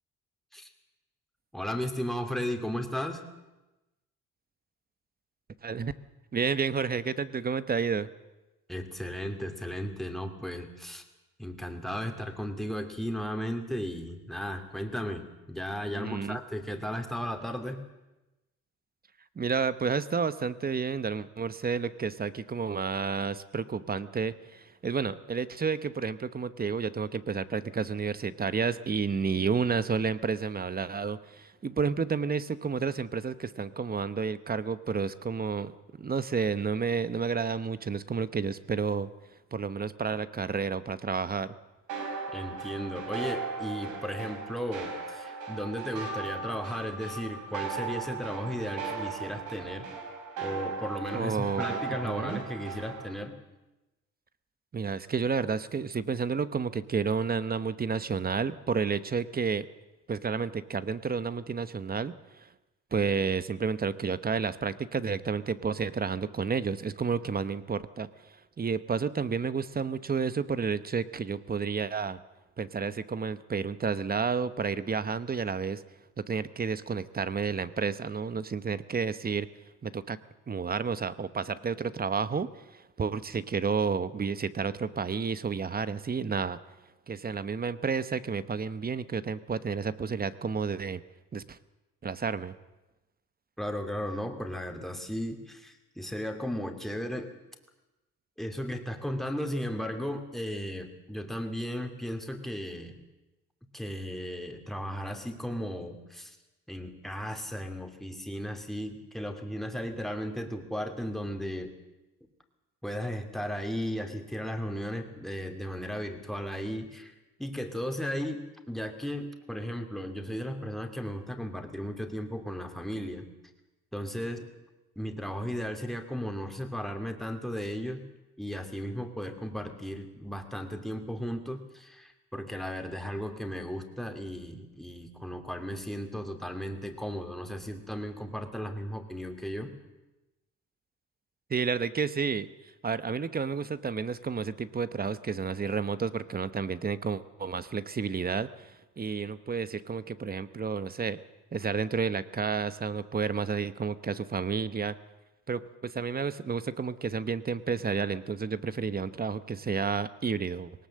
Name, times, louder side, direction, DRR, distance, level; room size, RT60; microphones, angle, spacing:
voice 1, 1.5-3.2 8.7-11.0 11.4-17.8 42.3-49.9 50.4-53.3 93.6-97.3 98.4-103.0 103.7-106.4 106.7-111.7 112.8-117.1 117.4-118.4 118.7-123.3 123.9-124.5 125.0-128.0 128.4-139.7, equal, ahead, 5 dB, 2.7 m, -35 dB
voice 2, 5.6-5.9 6.3-8.1 15.9-16.4 19.4-39.1 39.5-41.6 51.1-52.4 54.7-59.7 60.1-62.5 62.9-68.1 68.6-72.2 72.6-75.8 76.2-79.5 79.8-80.2 80.5-86.6 87.1-91.0 91.3-91.6 92.0-92.5 141.5-142.5 142.8-151.2 151.5-154.9 155.5-160.7, right 5 dB, 30° right, 14 dB, 0.9 m, -31 dB
sound 1, 41.9-53.2, right 4 dB, 90° right, 4.5 m, -37 dB
19.0 x 18.5 x 7.6 m, 1.0 s
cardioid pair, 90°, 30 cm